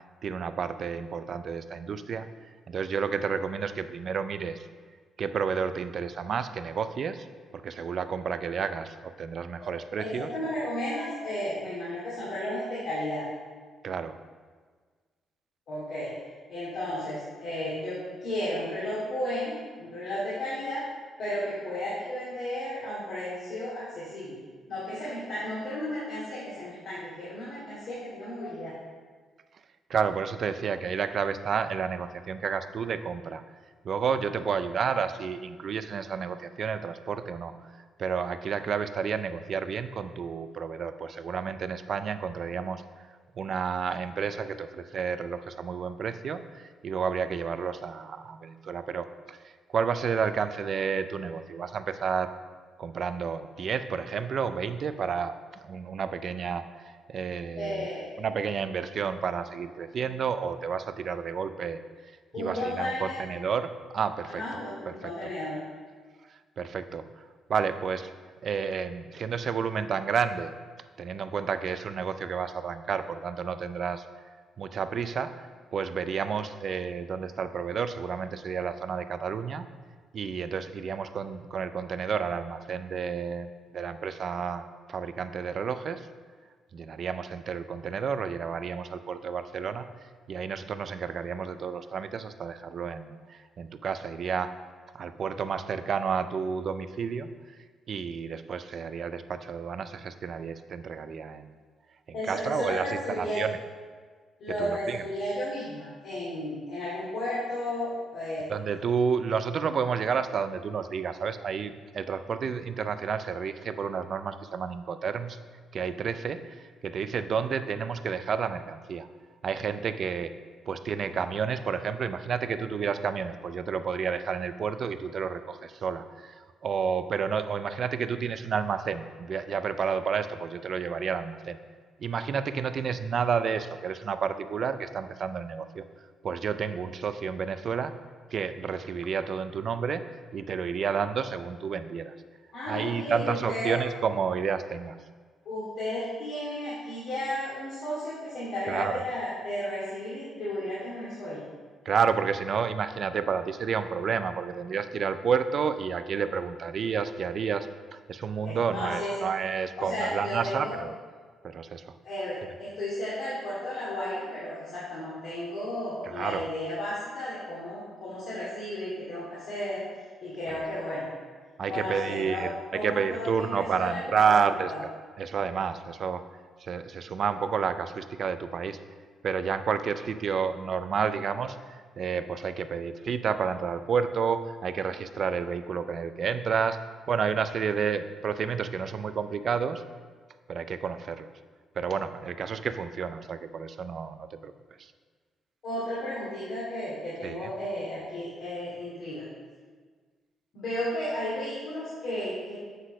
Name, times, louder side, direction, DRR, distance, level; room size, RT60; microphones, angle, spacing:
voice 1, 0.2-2.3 2.7-4.7 5.2-7.3 7.5-10.3 13.8-14.2 29.9-33.4 33.8-37.5 38.0-42.8 43.4-49.4 49.7-52.3 52.8-57.9 58.2-61.8 62.4-64.6 64.9-65.1 66.6-67.1 67.5-68.1 68.4-70.5 71.0-74.0 74.6-75.3 75.7-79.6 80.1-86.0 86.7-89.9 90.3-94.6 94.9-97.3 97.9-101.5 102.1-103.6 104.6-105.0 108.5-115.4 115.7-119.1 119.4-120.3 120.7-131.6 132.0-135.8 136.2-137.9 138.3-140.0 140.3-142.1 142.7-145.0 148.7-149.0 151.9-157.7 157.9-160.9 161.4-161.9 166.0-166.5 171.6-174.9 175.2-176.2 176.6-178.8 179.2-186.8 187.1-189.8 190.5-191.3 191.8-194.5 194.8-194.9 197.2-197.5, right 6 dB, 55° right, 11 dB, 0.4 m, -30 dB
voice 2, 10.0-13.2 15.7-16.1 16.5-20.8 21.2-24.4 24.7-28.7 57.5-58.1 62.3-63.2 64.3-65.6 102.1-103.4 104.4-108.4 142.5-143.7 145.5-151.4 158.4-159.2 159.8-160.8 162.0-169.8 170.2-171.1 171.7-172.4 172.7-174.0 174.7-174.8 195.6-199.2 200.5-202.5, left 1 dB, 65° left, -9 dB, 2.3 m, -33 dB
8.0 x 4.1 x 5.4 m, 1.5 s
cardioid pair, 90°, 0 cm